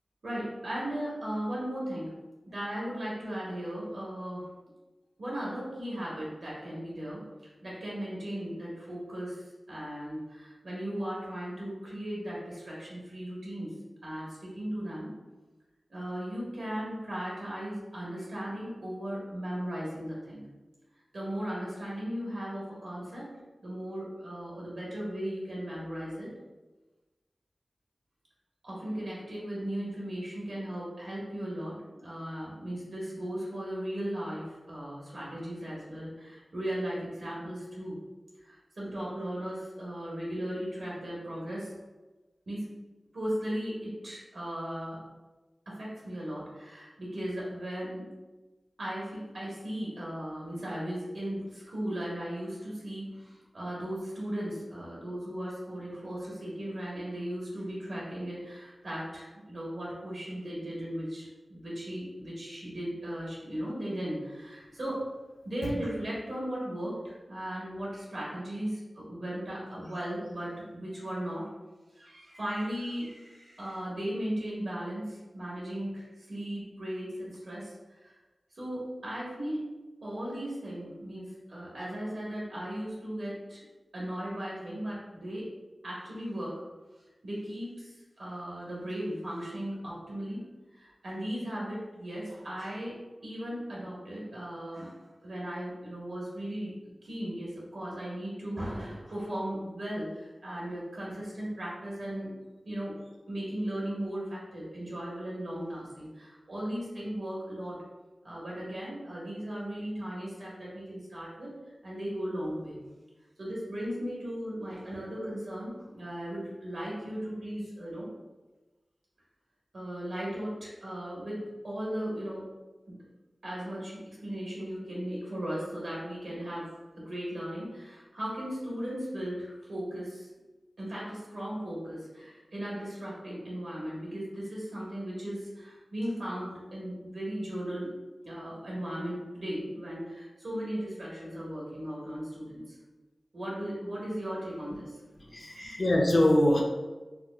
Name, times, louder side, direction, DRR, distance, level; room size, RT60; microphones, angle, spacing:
voice 1, 0.2-2.1 2.5-4.5 5.2-7.2 7.6-13.7 14.0-15.1 15.9-20.4 21.1-23.3 23.6-26.3 28.6-38.0 38.4-41.7 42.5-42.6 43.1-45.0 45.7-48.1 48.8-65.1 65.4-71.5 71.9-78.1 78.5-79.7 80.0-83.6 83.9-85.5 85.8-86.6 87.2-90.4 90.7-93.0 93.2-94.9 95.2-96.7 97.0-102.3 102.6-102.9 103.3-107.8 108.2-111.5 111.8-112.8 113.4-118.1 119.7-122.4 122.9-123.0 123.4-130.3 130.8-137.9 138.2-142.7 143.3-144.8 145.2-145.8, equal, 80° right, -6 dB, 1.2 m, -37 dB
voice 2, 145.3-146.6, left 1 dB, 50° left, 0 dB, 0.6 m, -24 dB
4.3 x 2.1 x 2.4 m, 1.2 s
wide cardioid pair, 60°, 0 cm